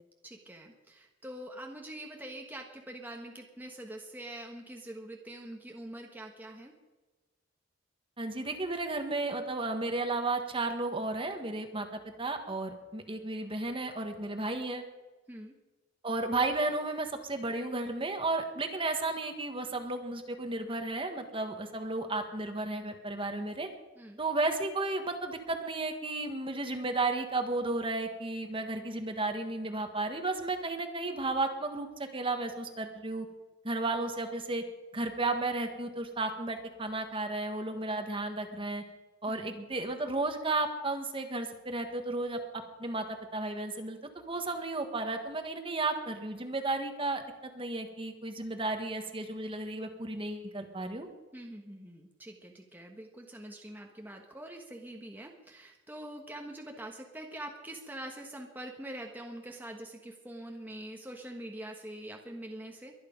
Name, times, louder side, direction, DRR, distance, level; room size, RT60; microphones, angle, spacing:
voice 1, 0.2-6.7 15.3-15.6 23.9-24.2 39.3-39.6 51.3-62.9, right 1 dB, 10° right, 1 dB, 1.3 m, -44 dB
voice 2, 8.2-14.8 16.0-23.7 24.2-31.9 32.1-33.3 33.6-34.6 34.9-38.8 39.2-51.1, right 2 dB, 30° right, 6 dB, 1.5 m, -33 dB
23.0 x 9.5 x 5.3 m, 1.2 s
head